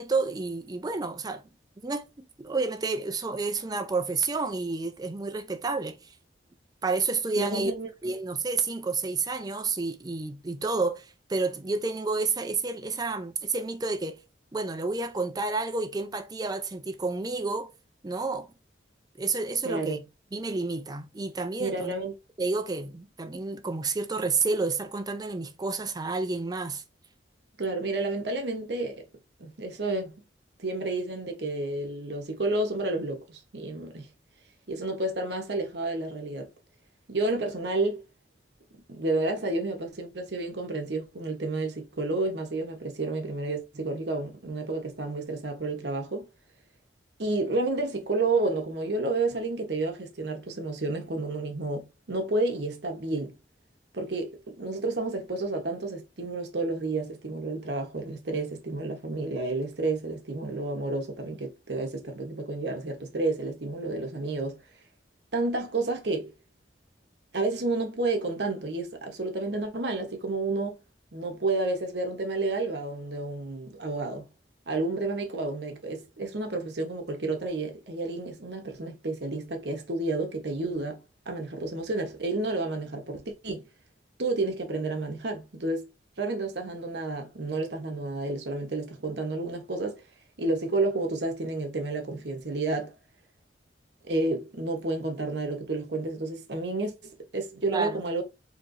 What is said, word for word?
y, y bueno, o sea, no es- obviamente eso es una profesión y es muy respetable. Para eso estudian ellos también, no sé, cinco o seis años y, y- y todo, pero t- yo tengo esa, ese, esa, ese mito de que, bueno, le voy a contar algo y qué empatía va a sentir conmigo, ¿no? Eso, eso es lo que Claro, a mí me limita. Y también mira, honestamente, realmente, te digo que también como cierto recelo de estar contándole mis cosas a alguien más. claro, mira, lamentablemente, eso es- siempre dicen de que los psicólogos son para los locos, y, y eso no puede estar más alejado de la realidad. Yo en lo personal, de verdad, a Dios, mi papá siempre ha sido bien comprensivo con el tema del psicólogo. Es más, ellos me ofrecieron mi primera ayuda psicológica en una época que estaba muy estresada por el trabajo. Y realmente el psicólogo, bueno, como yo lo veo, es alguien que te ayuda a gestionar tus emociones cuando uno mismo no puede y está bien. Porque nosotros estamos expuestos a tantos estímulos todos los días, estímulo del trabajo, el estrés, estímulo de la familia, el estrés, el estímulo amoroso también que te va a estar puede conllevar cierto estrés, el estímulo de los amigos, tantas cosas que a veces uno no puede con tanto y es absolutamente normal, así como uno no puede a veces ver un tema legal, va donde un abogado, algún tema médico va a un médico, es, es una profesión como cualquier otra y hay alguien, es una persona especialista que ha estudiado que te ayuda a manejar tus emociones, él no lo va a manejar por ti, tú lo tienes que aprender a manejar, entonces realmente no estás dando nada, no le estás dando nada a él, solamente le estás contando algunas cosas y los psicólogos, como tú sabes, tienen el tema de la confidencialidad, eh, no pueden contar nada de lo que tú les cuentes. Entonces, también es, es, yo lo veo Claro. como algo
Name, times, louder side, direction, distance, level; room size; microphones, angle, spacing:
voice 1, 0.0-1.4 1.8-6.1 6.8-7.7 8.0-14.2 14.5-17.7 18.0-18.5 19.2-20.0 20.3-21.9 22.4-26.8 97.6-98.2, right 3 dB, 20° right, 0.5 m, -30 dB
voice 2, 7.3-8.1 19.6-20.0 21.6-22.1 27.6-29.0 29.4-30.1 30.6-34.1 34.7-36.5 37.1-38.0 38.9-46.3 47.2-53.4 53.9-64.6 65.3-66.3 67.3-70.8 71.1-74.3 74.7-81.0 81.3-83.7 84.2-85.9 86.2-90.0 90.4-92.9 94.0-98.2, right 2 dB, 65° right, 1.0 m, -30 dB
4.4 x 2.9 x 2.6 m
head